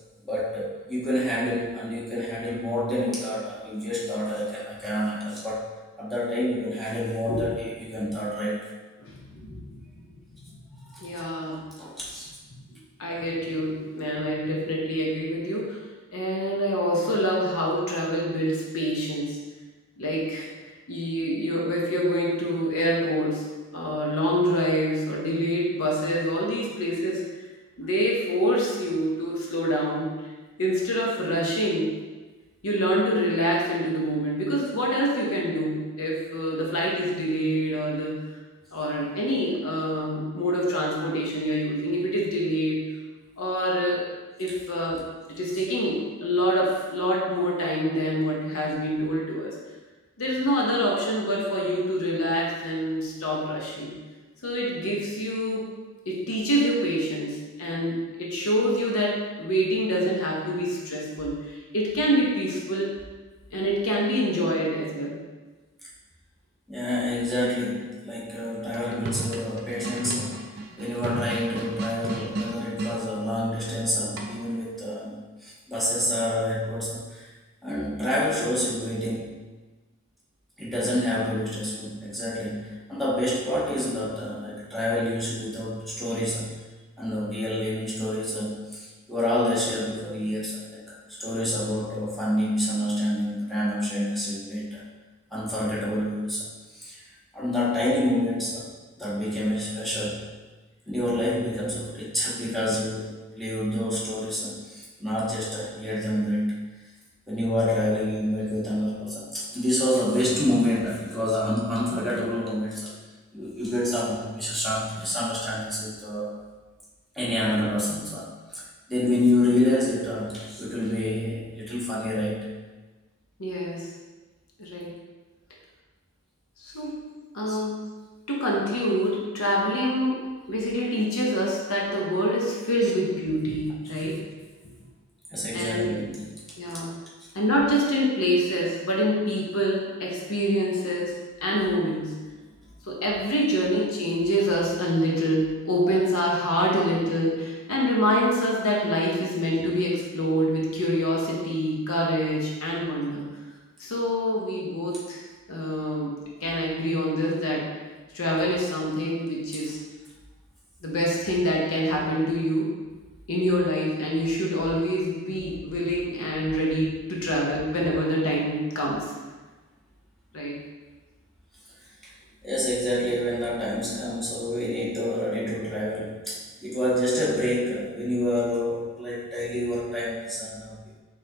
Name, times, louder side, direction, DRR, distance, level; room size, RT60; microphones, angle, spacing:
voice 1, 0.2-5.7 6.0-8.7 10.9-11.1 11.8-12.3 66.7-70.5 70.8-77.3 77.6-79.4 80.6-86.6 87.0-94.8 95.3-96.5 96.7-97.0 97.3-98.7 99.0-100.2 100.9-106.7 107.3-112.9 113.3-116.4 117.1-122.5 127.5-127.6 135.3-136.2 136.7-136.8 171.8-172.1 172.4-180.8, left 1 dB, ahead, -9 dB, 1.3 m, -28 dB
voice 2, 9.0-9.6 11.0-11.6 13.0-15.8 16.1-19.4 20.0-20.5 20.9-23.4 23.7-27.2 27.8-30.1 30.6-31.9 32.6-38.2 38.7-42.8 43.4-44.0 44.4-49.6 50.2-53.9 54.4-55.7 56.1-62.9 63.5-65.2 123.4-123.9 124.6-124.9 126.6-127.0 127.3-127.9 128.3-134.2 135.5-135.9 136.6-136.9 137.3-142.2 142.9-153.3 153.8-157.6 158.1-159.8 160.8-162.7 163.3-169.1 170.3-170.6, equal, 70° left, -2 dB, 0.9 m, -26 dB
sound 1, 68.6-73.0 74.2-74.6, right 2 dB, 50° right, 0.5 m, -34 dB
5.3 x 3.5 x 2.8 m, 1.3 s
head